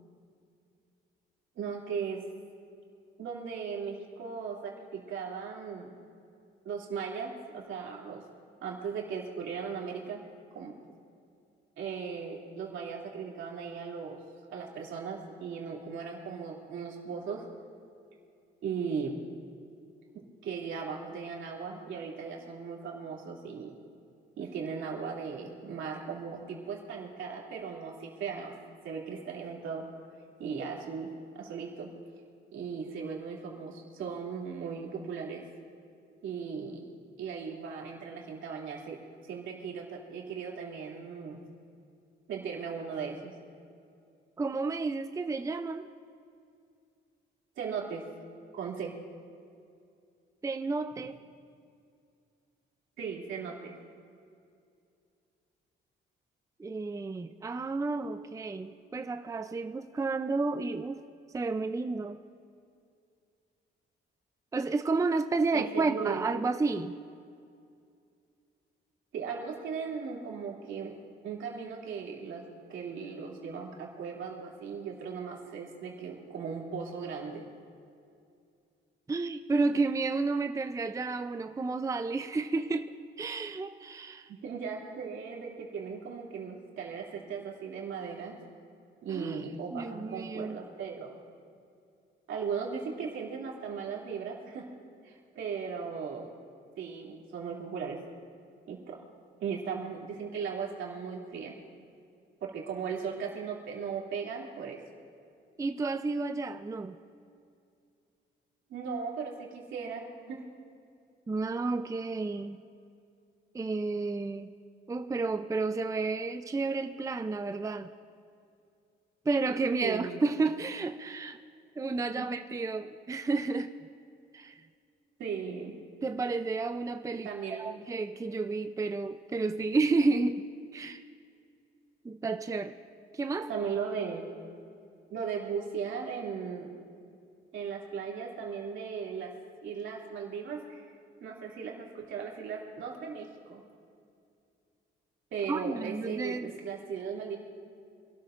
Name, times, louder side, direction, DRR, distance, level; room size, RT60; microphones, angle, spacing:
voice 1, 1.6-2.2 3.2-5.9 6.6-8.2 8.6-10.2 10.5-10.7 11.8-14.2 14.5-17.4 18.6-19.2 20.1-23.7 24.4-28.5 28.8-29.8 30.4-31.9 32.5-35.4 36.2-36.8 37.2-39.0 39.2-41.4 42.3-43.3 47.6-48.0 48.5-48.9 53.0-53.7 65.5-66.3 69.1-70.9 71.2-77.4 84.3-88.4 89.0-91.2 92.3-94.7 95.0-96.3 96.8-98.0 98.7-99.0 99.4-101.5 102.4-104.8 108.7-110.4 119.8-120.2 122.2-122.3 125.2-125.7 127.2-127.8 133.5-134.2 135.1-136.7 137.5-139.3 139.6-140.8 141.2-143.6 145.3-147.4, right 6 dB, 80° right, -2 dB, 2.8 m, -37 dB
voice 2, 44.4-45.9 50.4-51.2 56.6-61.0 61.3-62.2 64.5-66.9 79.1-82.9 83.2-84.3 89.1-90.6 105.6-107.0 111.3-112.6 113.5-114.5 114.9-117.9 119.3-121.4 121.8-123.7 124.3-124.6 126.0-127.3 127.6-130.4 130.7-131.0 132.0-132.8 133.1-133.5 145.5-146.5, right 3 dB, 15° right, 8 dB, 0.5 m, -31 dB
26.5 x 12.5 x 2.6 m, 2.4 s
cardioid pair, 90°, 20 cm